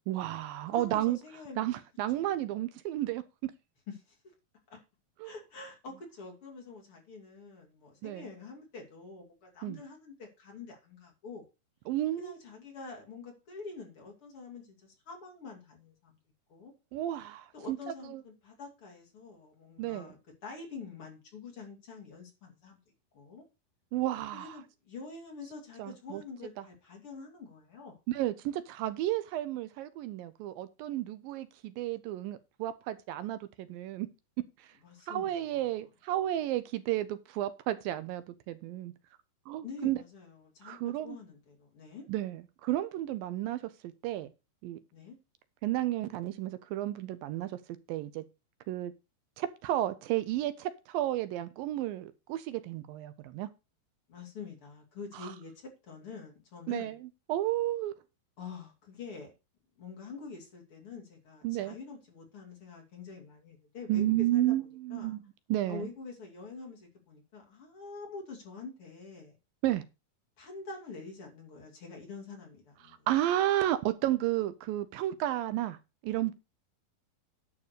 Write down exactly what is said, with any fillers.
와. 어 그러면서 낭 낭 생각해 낭만이 넘치는데요. 네. 어 그쵸. 그러면서 뭐 자기는 뭐 세계 네. 여행을 할 때도 뭔가 음. 남들 하는 데 가는 데 안 가고 그냥 오. 자기가 뭔가 끌리는 데 어떤 사람은 진짜 사막만 다니는 사람도 있고 우와. 또 어떤 진짜 그 사람들은 바닷가에서 네. 뭔가 그 다이빙만 주구장창 연습하는 사람도 있고 우와. 왜냐면 여행하면서 자기가 진짜 좋아하는 걸 멋지다. 발 발견하는 거예요. 네. 진짜 자기의 삶을 살고 있네요. 그 어떤 누구의 기대에도 응 부합하지 않아도 되는 사회의 맞습니다. 사회의 기대에도 부합하지 않아도 되는. 네 근데 맞아요. 자기가 그런 좋아하는 대로. 네. 네. 그런 분들 만나셨을 때 이 네. 배낭여행 다니시면서 그런 분들 만나셨을 때 이제 그 챕터 제이의 챕터에 대한 꿈을 꾸시게 된 거예요, 그러면? 맞습니다. 그 제이의 챕터는 저는 네. 어. 아 그게 뭔가 한국에 있을 때는 제가 네. 자유롭지 못하는 생각을 굉장히 많이 했는데 외국에 살다 보니까 음. 어 네. 외국에서 여행하면서 이렇게 보니까 아무도 저한테 네. 판단을 내리지 않는 거예요, 제가 이런 사람이라는 걸. 아 어떤 그 그 평가나 이런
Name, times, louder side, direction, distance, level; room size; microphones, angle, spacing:
voice 1, 0.1-1.2 1.6-3.5 5.2-5.3 8.0-8.2 9.6-9.8 11.9-12.4 16.9-17.8 18.0-18.2 19.8-20.1 23.9-24.6 25.8-26.2 26.6-26.7 28.1-34.1 34.6-34.7 35.1-38.9 39.5-40.0 40.6-41.2 42.1-44.3 44.6-44.8 45.6-47.5 47.9-48.2 48.7-48.9 49.4-53.5 55.1-55.3 56.7-57.0 57.3-57.9 61.4-61.8 63.9-65.2 65.5-65.9 69.6-69.8 73.1-75.8 76.0-76.3, right 14 dB, 80° right, 2.3 m, -32 dB
voice 2, 0.7-1.7 2.2-2.3 3.9-4.2 4.7-4.8 5.2-11.5 12.2-16.2 16.5-16.7 17.5-20.2 20.4-22.8 23.1-23.4 24.3-28.0 34.8-35.7 39.6-42.1 44.9-45.2 54.1-55.5 55.8-57.0 58.4-59.3 59.8-65.1 65.7-69.4 70.4-73.4, left 4 dB, 40° left, 3.1 m, -46 dB
11.0 x 4.3 x 6.6 m
omnidirectional pair, 4.2 m